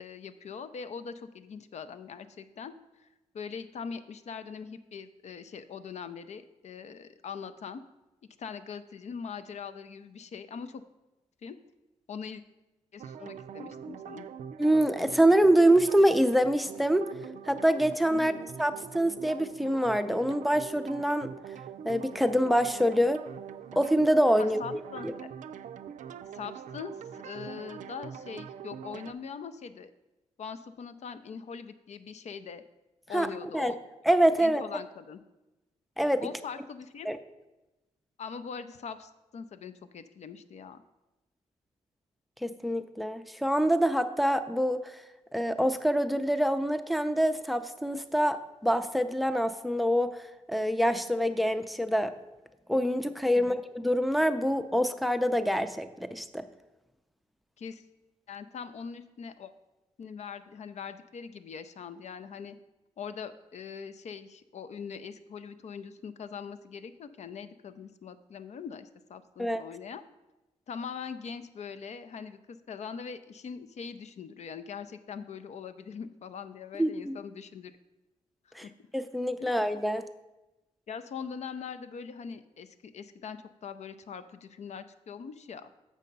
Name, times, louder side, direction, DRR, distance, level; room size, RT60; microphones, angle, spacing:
voice 1, 0.0-3.1 3.3-7.8 8.4-10.8 11.4-11.6 12.1-12.4 12.9-14.3 18.1-18.5 24.4-25.3 26.3-29.9 30.4-32.6 33.1-33.8 34.4-35.2 36.2-37.1 38.2-40.8 53.3-53.6 57.6-57.9 58.3-59.5 60.0-62.6 63.0-70.0 70.7-77.7 78.5-78.7 79.4-79.6 80.9-85.7, left 6 dB, 65° left, 11 dB, 0.5 m, -42 dB
sound 1, 13.0-29.1, right 8 dB, 85° right, 0.4 m, -43 dB
voice 2, 14.6-17.1 17.4-18.3 18.6-21.3 21.8-23.2 23.7-25.1 33.1-33.7 34.1-34.6 36.0-36.3 37.1-37.2 42.4-45.0 45.3-52.1 52.7-56.4 69.4-69.6 76.8-77.2 78.5-78.7 78.9-80.0, equal, ahead, 10 dB, 0.5 m, -25 dB
7.4 x 5.6 x 5.3 m, 1.0 s
cardioid pair, 90°, 13 cm